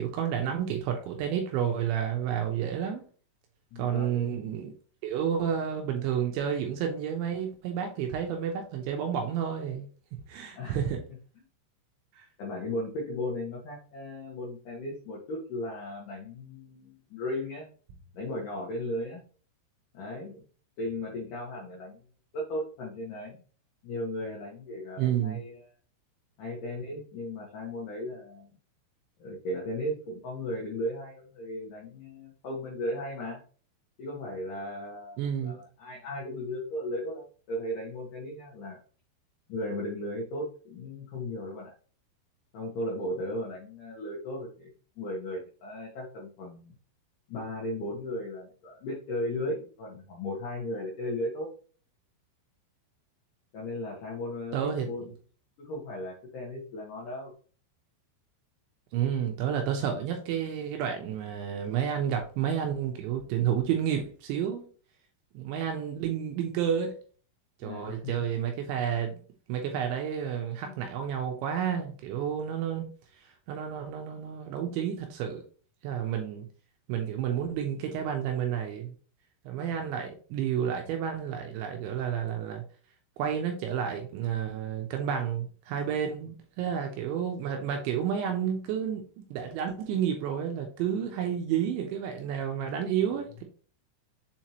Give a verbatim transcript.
kiểu con đã nắm kỹ thuật của tennis rồi là vào dễ lắm. Còn kiểu ờ, bình thường chơi dưỡng sinh với mấy mấy bác thì thấy thôi, mấy bác toàn chơi bóng bổng thôi. Căn bản cái môn pickleball này nó khác uh, môn tennis một chút là đánh ring á, đánh quả nhỏ trên lưới á. Đấy, trình mà trình cao hẳn là đánh rất tốt phần trên đấy. Nhiều người đánh kể cả Ừ. hay hay tennis nhưng mà sang môn đấy là ờ, kể cả tennis cũng có người đứng lưới hay, có người đánh uh, phông bên dưới hay mà, chứ không phải là, Ừ. là ai ai cũng đứng lưới tốt lưới tốt đâu. Tôi thấy đánh môn tennis á, là người mà đứng lưới tốt cũng không nhiều đâu bạn ạ. Trong câu lạc bộ tớ mà đánh uh, lưới tốt thì mười người thì ta chắc tầm khoảng ba đến bốn người là biết chơi lưới, còn khoảng một hai người là chơi lưới tốt. Cho nên là sang môn Tớ thì pickleball cứ không phải là cứ tennis là ngon đâu. ừ, tớ là tớ sợ nhất cái cái đoạn mà mấy anh gặp mấy anh kiểu tuyển thủ chuyên nghiệp xíu, mấy anh đinh đinh cơ ấy. Trời ơi, À, chơi mấy cái pha mấy cái pha đấy ờ, hắc não nhau quá, kiểu nó nó nó nó nó, nó, nó, nó đấu trí thật sự. Thế là mình mình kiểu mình muốn đinh cái trái banh sang bên này, rồi mấy anh lại điều lại trái banh, lại lại kiểu là là là, là quay nó trở lại ờ, cân bằng hai bên. Thế là kiểu mà mà kiểu mấy anh cứ đã đánh chuyên nghiệp rồi ấy, là cứ hay dí những cái bạn nào mà đánh yếu ấy,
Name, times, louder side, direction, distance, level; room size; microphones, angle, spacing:
voice 1, 0.0-3.1 3.8-4.7 5.0-9.9 10.3-11.1 12.2-12.3 25.0-25.4 35.2-35.6 54.5-54.9 58.9-64.7 65.3-67.0 67.6-69.2 69.5-72.8 73.1-75.4 75.8-76.5 76.9-79.0 79.5-82.6 83.2-89.0 89.3-93.4, right 8 dB, 80° right, 2.8 m, -30 dB
voice 2, 3.7-4.4 10.5-10.8 12.4-17.7 18.1-19.2 19.9-20.4 20.8-22.0 22.3-23.4 23.8-25.6 26.4-28.5 29.2-33.4 34.0-38.8 39.5-41.7 42.5-44.7 45.0-46.7 47.3-51.5 53.5-55.1 55.6-57.3 67.6-68.0 70.7-70.8, left 1 dB, 75° left, 1.9 m, -36 dB
7.3 x 4.4 x 2.9 m
omnidirectional pair, 5.9 m